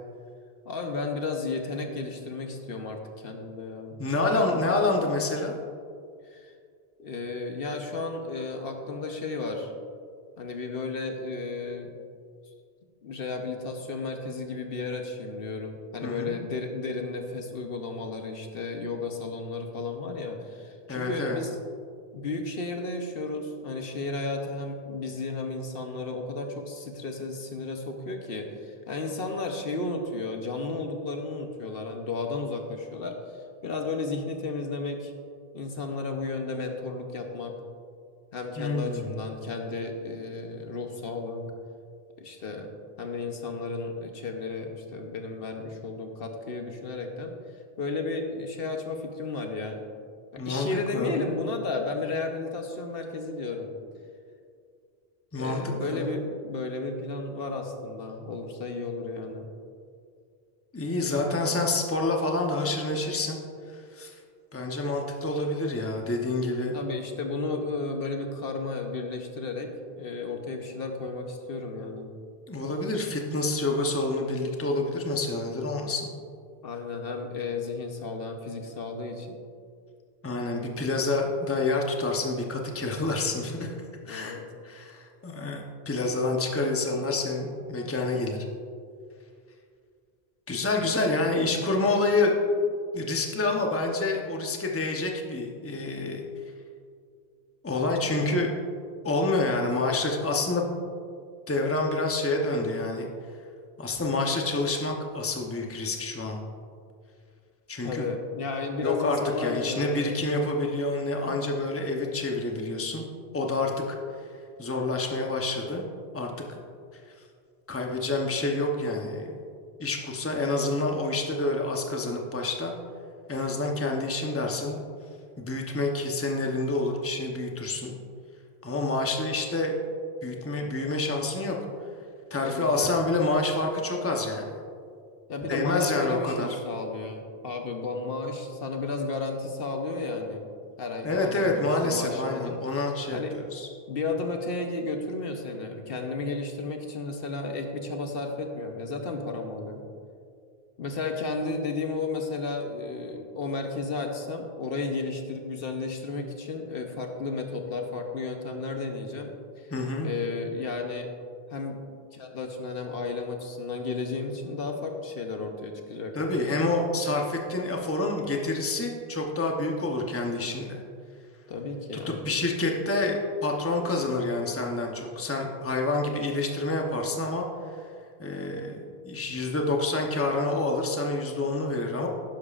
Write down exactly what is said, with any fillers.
Abi ben biraz yetenek geliştirmek istiyorum artık kendimde ya. Ne alan ne alanda mesela? Ee, Ya şu an e, aklımda şey var. Hani bir böyle e, rehabilitasyon merkezi gibi bir yer açayım diyorum. Hı Hani hı. böyle derin, derin nefes uygulamaları işte yoga salonları falan var ya. Evet, Çünkü evet. biz büyük şehirde yaşıyoruz. Hani şehir hayatı hem bizi hem insanları o kadar çok strese, sinire sokuyor ki. Yani insanlar şeyi unutuyor, canlı olduklarını unutuyorlar. Hani doğadan uzaklaşıyorlar. Biraz böyle zihni temizlemek, insanlara bu yönde mentorluk yapmak, hem kendi Hmm. açımdan, kendi e, ruh sağlık, işte hem de insanların e, çevreye işte benim vermiş olduğum katkıyı düşünerekten böyle bir şey açma fikrim var ya. Ya İş yeri Mantıklı abi. demeyelim buna da ben bir rehabilitasyon merkezi diyorum. E, böyle Mantıklı. bir böyle bir plan var aslında. Olursa iyi olur yani. İyi, zaten sen sporla falan da haşır neşirsin. Bence mantıklı olabilir ya, dediğin gibi. Tabii işte bunu e, böyle bir karma birleştirerek e, ortaya bir şeyler koymak istiyorum yani. Olabilir. Fitness, yoga salonu birlikte olabilir mesela, neden olmasın? Aynen hem e, zihin sağlığı hem fizik sağlığı için. Aynen, bir plazada yer tutarsın, bir katı kiralarsın. Evet. Plazadan çıkar insanlar, senin mekana gelir. Güzel güzel, yani iş kurma olayı riskli ama bence o riske değecek bir e, olay, çünkü olmuyor yani maaşla. Aslında devran biraz şeye döndü yani. Aslında maaşla çalışmak asıl büyük risk şu an. Çünkü Tabii. Yani biraz yok artık ya, insanlar hiç ne birikim yapabiliyor ne anca böyle evi çevirebiliyorsun. O da artık zorlaşmaya başladı. Artık kaybedeceğin bir şey yok yani. İş kursa en azından, o işte de öyle az kazanıp başta, en azından kendi işim dersin. Büyütmek senin elinde olur, işini büyütürsün. Ama maaşlı işte büyütme, büyüme şansın yok. Terfi alsan bile maaş farkı çok az yani. ya bir de maaş Değmez yani şöyle o bir şey kadar. sağlıyor. Abi bu maaş sana biraz garanti sağlıyor yani. Her ay Evet, kazandığın evet, bir maalesef maaş aynen falan. ona şey Hani yapıyoruz. bir adım öteye götürmüyor seni. Kendimi geliştirmek için mesela ek bir çaba sarf etmiyorum. Ya zaten param oluyor. Mesela kendi dediğim o mesela e, o merkezi açsam orayı geliştirip güzelleştirmek için e, farklı metotlar, farklı yöntemler deneyeceğim. Hı hı. E, Yani hem kendi açımdan hem ailem açısından geleceğim için daha farklı şeyler ortaya çıkacak. Tabii, hem o sarf ettiğin eforun getirisi çok daha büyük olur kendi işinde. Tabii ki Tutup bir yani. şirkette patron kazanır yani senden çok. Sen hayvan gibi iyileştirme yaparsın ama e, iş yüzde doksan karını o alır, sana yüzde onunu verir ama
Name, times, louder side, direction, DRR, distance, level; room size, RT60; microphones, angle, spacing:
voice 1, 0.7-4.8 6.3-6.5 7.0-9.7 10.4-11.9 13.0-21.6 22.1-35.1 35.5-37.5 38.3-41.5 42.2-42.7 43.0-47.3 47.8-49.8 50.3-53.7 55.4-59.5 66.7-72.1 76.6-79.4 84.1-84.4 91.4-91.7 107.8-110.1 111.3-111.5 132.4-133.0 135.3-140.4 140.8-142.6 143.1-143.3 143.9-149.8 150.8-159.7 160.0-161.1 161.5-161.8 162.1-166.2 171.5-172.2, left 3 dB, 65° left, 4 dB, 1.0 m, -33 dB
voice 2, 4.0-5.6 16.0-16.4 20.9-21.4 38.6-39.0 50.4-51.2 55.3-56.1 60.7-63.4 63.9-64.2 64.5-66.8 72.5-76.1 80.2-83.7 84.1-84.4 84.6-88.4 90.5-92.3 92.9-96.2 97.6-98.5 99.0-100.7 101.5-103.1 103.8-106.4 107.7-108.1 108.8-113.0 113.3-114.0 114.6-115.8 116.1-116.6 117.7-119.3 119.8-122.7 123.3-124.8 125.4-127.9 128.6-129.8 130.2-131.6 132.3-134.5 135.5-136.5 141.0-143.7 159.7-160.1 166.1-170.8 172.1-177.4 178.2-182.1, left 2 dB, 15° left, 1 dB, 0.8 m, -28 dB
12.0 x 10.5 x 2.5 m, 2.2 s
omnidirectional pair, 1.0 m